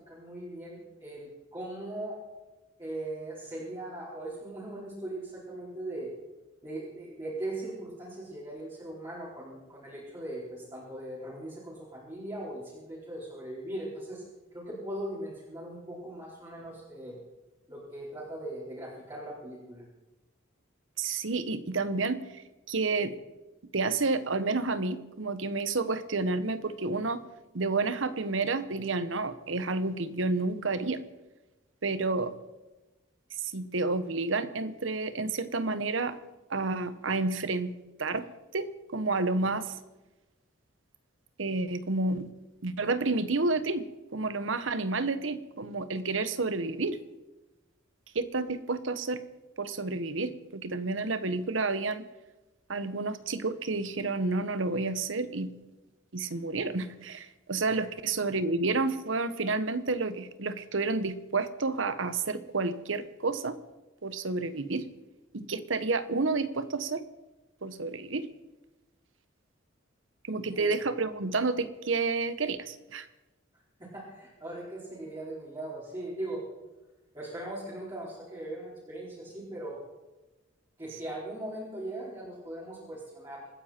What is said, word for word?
Muy bien, eh, ¿cómo eh, sería, o es una buena historia exactamente de, de, de, de qué circunstancias llegaría el ser humano con, con el hecho de, pues, tanto de reunirse con su familia o el simple hecho de sobrevivir? Entonces, creo que puedo dimensionar un poco más o menos eh, lo que trata de, de graficar la película. Sí, y, y también que te hace, al menos a mí, como que me hizo cuestionarme porque uno de buenas a primeras diría, no, es algo que yo nunca haría, pero si te obligan entre, en cierta manera a, a enfrentarte como a lo más, eh, como, de verdad, primitivo de ti, como lo más animal de ti, como el querer sobrevivir. ¿Qué estás dispuesto a hacer por sobrevivir? Porque también en la película habían algunos chicos que dijeron, no, no lo voy a hacer, y, y se murieron. O sea, los que sobrevivieron fueron finalmente los que, los que estuvieron dispuestos a, a hacer cualquier cosa por sobrevivir. ¿Y qué estaría uno dispuesto a hacer por sobrevivir? Como que te deja preguntándote qué querías. Ahora, ¿qué seguiría de mi lado? Sí, digo, esperamos que nunca nos toque vivir una experiencia así, pero que si algún momento llega, ya nos podemos cuestionar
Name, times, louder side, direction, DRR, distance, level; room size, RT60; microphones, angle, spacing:
voice 1, 0.0-2.2 2.8-6.1 6.6-14.2 14.5-17.2 17.7-19.8 57.7-57.8 70.3-70.8 73.8-76.4 77.1-79.8 80.8-83.4, right 1 dB, 20° right, -8 dB, 4.8 m, -39 dB
voice 2, 21.0-22.4 22.7-23.1 23.7-27.2 27.5-31.0 31.8-32.3 33.4-36.2 36.5-37.7 38.0-38.3 38.5-39.8 41.4-42.3 42.6-43.9 44.1-47.0 48.1-49.2 49.6-52.0 52.7-55.5 56.1-63.6 64.0-64.9 65.3-67.0 67.6-68.3 70.3-73.1, right 3 dB, 70° right, 13 dB, 1.0 m, -30 dB
26.0 x 10.0 x 4.4 m, 1.1 s
head